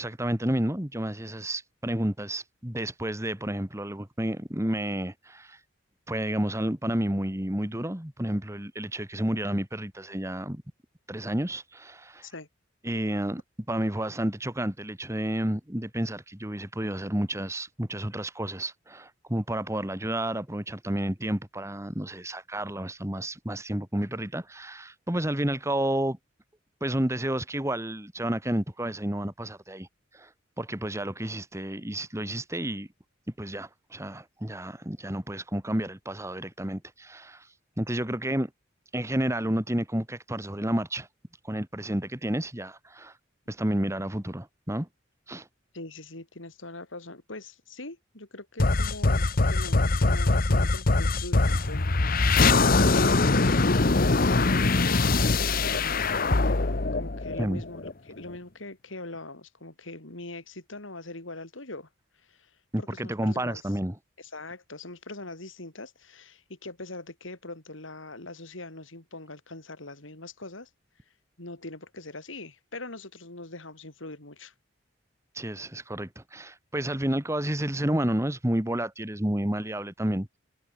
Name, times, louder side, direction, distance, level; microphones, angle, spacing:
voice 1, 0.0-5.6 6.1-10.6 11.1-12.3 12.8-13.4 13.7-26.2 26.8-29.9 30.1-30.3 30.6-32.9 33.4-37.5 37.8-38.5 38.9-41.1 41.4-43.1 43.5-44.9 45.3-45.5 57.4-57.6 62.7-64.0 75.3-80.4, right 1 dB, 15° right, 1.9 m, -30 dB
voice 2, 45.7-52.7 52.9-61.9 62.2-62.5 62.8-63.6 64.2-70.7 71.4-74.5, left 2 dB, 90° left, 4.7 m, -42 dB
sound 1, 48.6-57.9, left 3 dB, 50° left, 1.0 m, -23 dB
head